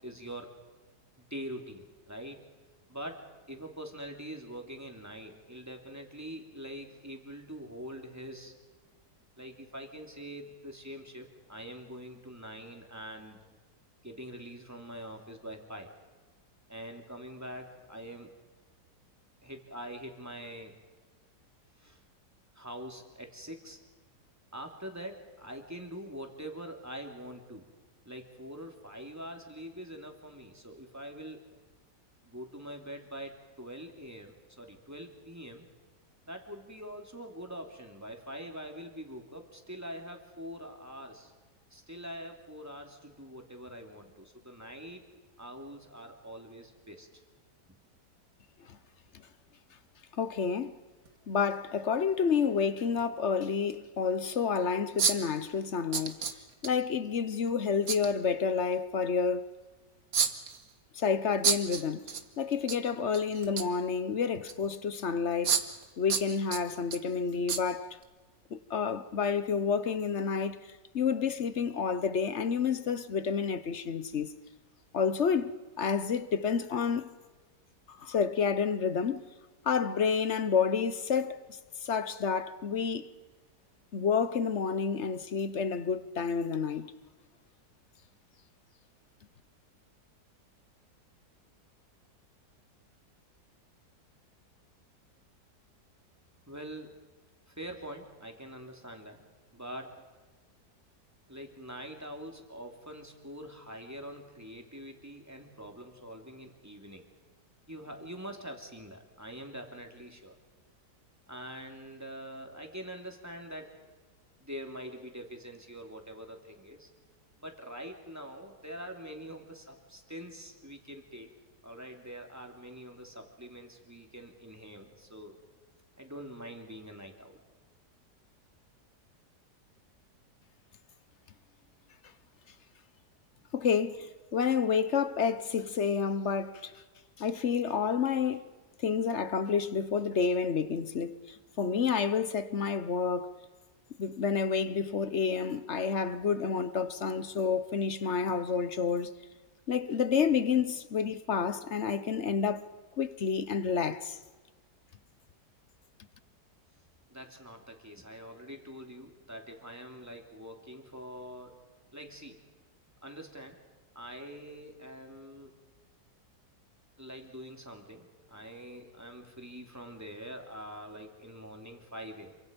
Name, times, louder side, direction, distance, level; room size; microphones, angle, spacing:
voice 1, 0.0-0.5 1.2-2.4 2.9-8.5 9.4-13.4 14.0-15.9 16.7-18.3 19.4-20.7 21.8-22.0 22.5-23.8 24.5-27.7 28.0-31.4 32.2-35.7 36.3-41.3 41.7-45.0 45.4-47.1 96.5-97.0 97.5-99.2 99.5-100.0 101.3-107.0 107.7-110.4 111.3-113.7 114.4-116.9 117.4-121.3 121.6-125.4 126.0-127.4 157.1-161.6 161.9-162.4 163.0-163.6 163.9-165.5 167.0-172.4, equal, 10° right, 2.8 m, -44 dB
voice 2, 50.2-50.8 51.3-56.3 56.6-59.5 60.9-62.1 62.4-65.6 66.0-68.0 68.5-70.6 70.9-74.4 74.9-77.1 77.9-79.2 79.6-83.1 83.9-86.9 133.5-136.8 137.2-138.5 138.8-143.3 144.0-149.1 149.7-152.7 153.0-154.2, left 6 dB, 50° left, 1.0 m, -29 dB
sound 1, 51.1-51.2 53.0-53.1 53.7-53.8 55.0-55.4 55.9-56.7 57.9-58.1 60.1-60.6 61.4-62.2 62.5-62.8 63.1-63.8 64.5-64.6 65.4-65.8 66.1-67.0 67.5-67.6 68.0-68.1, right 6 dB, 55° right, 1.7 m, -29 dB
27.5 x 25.0 x 5.3 m
omnidirectional pair, 1.9 m